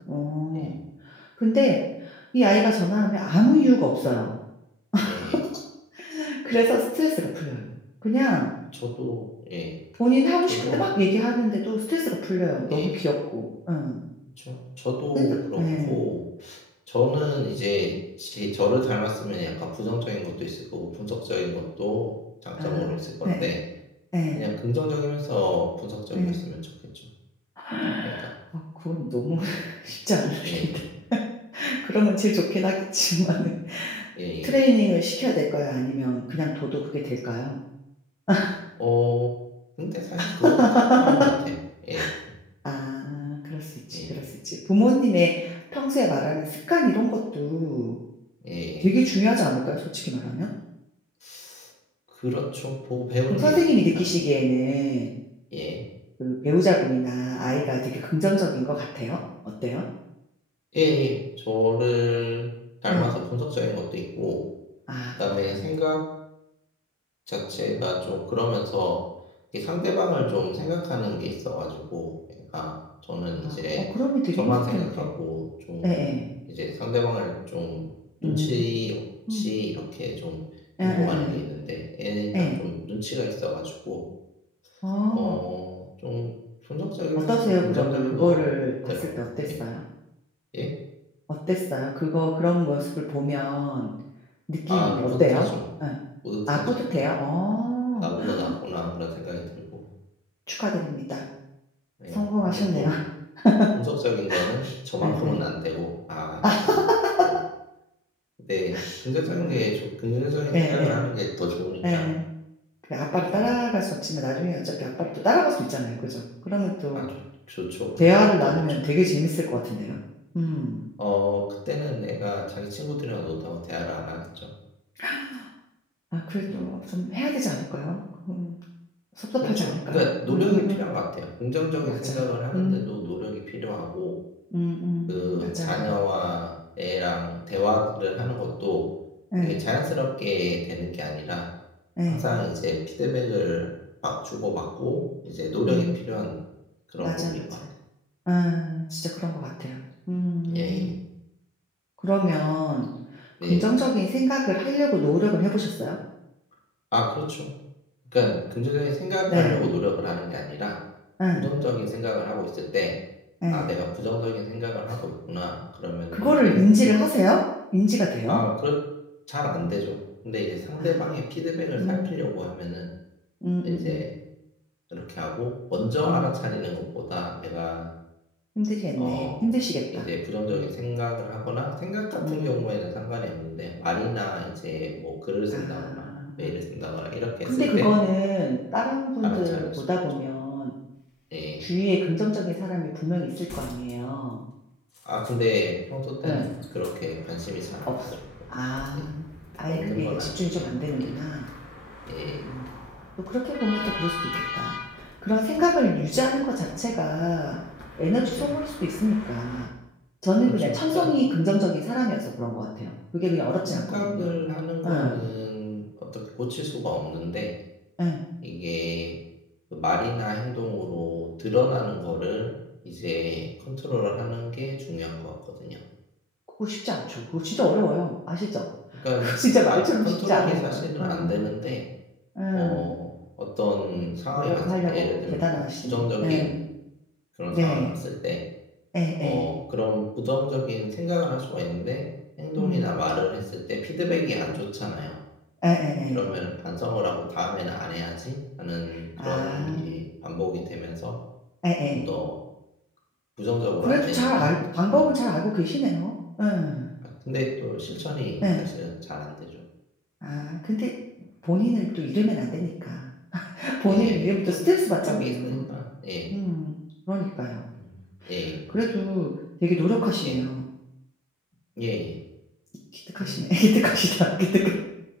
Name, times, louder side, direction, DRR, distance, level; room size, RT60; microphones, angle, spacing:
voice 1, 0.1-0.8 1.0-4.3 4.9-5.4 5.9-7.7 8.0-8.5 10.0-14.0 15.1-15.3 15.6-16.0 22.6-22.9 23.2-23.5 24.1-24.4 26.1-26.4 27.6-30.7 31.5-34.1 34.4-37.6 38.3-38.6 40.2-41.0 41.9-42.1 42.6-44.3 44.7-48.0 48.8-50.5 53.3-55.1 56.2-59.2 59.6-59.8 62.9-63.1 64.9-65.2 73.3-75.1 75.8-76.3 78.2-78.5 79.3-79.4 80.8-81.4 82.3-82.6 84.8-85.4 87.3-89.8 91.5-93.9 94.5-95.5 95.8-96.0 96.5-98.5 100.5-101.3 102.1-103.0 103.4-103.7 104.3-104.4 105.0-105.4 106.4-106.8 108.7-109.0 109.4-109.6 110.5-111.0 111.8-112.2 112.9-117.0 118.0-120.0 120.3-120.8 125.0-125.5 126.1-128.6 129.2-130.0 130.3-130.7 131.9-132.2 132.5-132.9 134.5-135.9 139.3-139.6 142.0-142.2 145.7-145.9 147.0-147.4 148.3-149.8 150.1-150.9 152.0-156.0 159.3-159.7 161.2-161.4 163.4-163.7 166.2-167.4 167.7-168.4 170.8-171.0 171.8-172.1 173.4-174.0 176.0-176.3 178.6-180.1 180.5-180.7 182.2-182.5 185.5-186.5 187.5-190.7 191.6-194.4 196.2-196.5 198.0-198.1 198.5-199.2 199.6-200.1 200.3-201.5 202.4-202.6 203.3-207.6 208.0-209.7 210.2-214.3 214.8-215.2 218.0-218.2 226.6-228.6 228.9-231.4 232.4-232.9 234.4-235.1 235.4-236.5 237.5-237.9 238.9-239.5 242.6-242.9 245.6-246.3 248.9-249.8 251.6-252.1 253.8-256.9 258.4-258.6 260.2-260.9 261.4-265.7 266.3-266.8 267.1-267.6 268.2-268.3 268.7-269.3 269.6-270.6 273.1-274.8, left 1 dB, 15° left, -5 dB, 1.0 m, -24 dB
voice 2, 5.1-5.4 9.0-9.2 9.5-9.8 10.5-10.9 12.7-12.9 14.5-16.6 16.9-22.2 22.4-23.6 24.4-26.6 28.0-28.1 30.4-30.8 34.2-34.6 38.8-39.5 39.8-40.5 40.9-41.3 41.9-42.1 43.9-44.1 48.4-48.9 51.2-51.7 52.1-54.0 55.5-55.8 60.7-62.5 62.8-64.4 65.2-66.0 67.3-69.0 69.5-72.2 72.5-72.8 73.1-73.9 74.3-76.1 76.5-77.9 78.2-79.0 79.3-80.4 80.8-84.0 85.1-86.4 86.7-88.4 88.9-89.6 90.5-90.7 94.7-95.6 96.2-96.7 98.0-99.8 102.0-102.9 103.9-106.8 108.5-112.1 113.3-113.5 116.9-117.1 117.5-118.1 118.4-118.6 121.0-124.5 126.5-126.6 129.6-134.1 135.1-138.9 139.4-141.5 142.1-143.7 144.0-146.4 146.9-147.6 150.5-151.0 153.4-153.6 156.9-157.5 158.1-160.8 161.4-162.9 163.5-166.6 168.3-168.7 169.3-170.0 170.2-172.9 173.6-174.1 174.9-177.9 179.0-179.5 179.9-186.1 186.4-187.9 189.2-189.8 191.3-191.6 195.1-198.1 198.9-199.1 199.7-200.7 201.0-201.1 202.1-202.5 208.3-208.5 210.5-210.6 210.9-211.1 213.7-215.9 216.1-217.5 218.4-219.2 219.7-225.8 229.0-229.4 229.7-229.8 230.0-231.8 232.5-233.1 233.4-235.4 235.8-236.7 237.4-238.4 239.2-242.1 242.4-245.2 246.1-251.2 251.9-252.3 253.4-254.5 255.0-255.1 257.3-259.6 263.9-264.6 264.9-266.3 267.7-268.8 270.2-270.4 271.8-272.2 273.2-273.4, left 2 dB, 30° left, -1 dB, 1.9 m, -28 dB
sound 1, 192.5-192.6 193.5-193.9 194.9-195.3 196.3-209.7, left 3 dB, 50° left, 2.1 m, -40 dB
8.8 x 3.9 x 6.0 m, 0.83 s
head